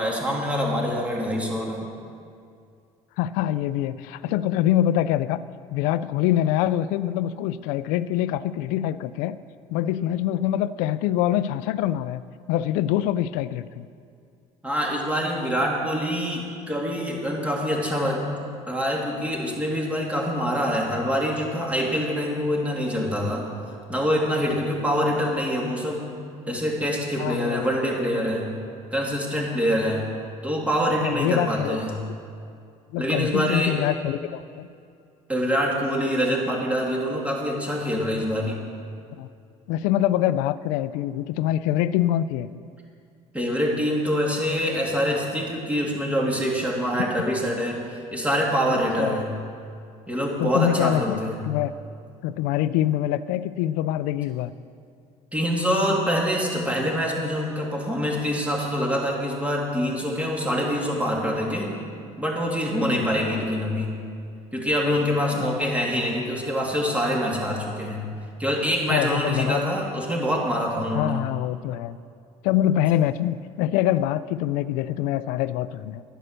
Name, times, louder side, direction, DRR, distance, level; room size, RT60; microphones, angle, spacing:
voice 1, 0.0-1.9 14.6-18.2 18.7-23.5 23.9-26.1 26.5-28.5 28.9-30.1 30.4-31.9 33.0-33.8 35.3-38.6 43.3-47.8 48.1-49.3 50.1-51.4 55.3-61.7 62.2-63.9 64.5-68.1 68.4-71.2, equal, 10° right, -2 dB, 2.5 m, -25 dB
voice 2, 3.2-5.4 5.7-9.4 9.7-12.2 12.5-13.9 27.2-27.8 31.0-31.8 32.9-34.7 39.2-39.3 39.7-42.5 47.0-47.1 48.7-49.3 50.4-51.2 51.4-51.7 52.2-54.5 62.8-63.1 65.3-65.4 68.9-69.6 70.9-72.0 72.4-76.0, left 12 dB, 85° left, 15 dB, 0.4 m, -25 dB
11.0 x 10.0 x 6.6 m, 2.4 s
cardioid pair, 125°, 13 cm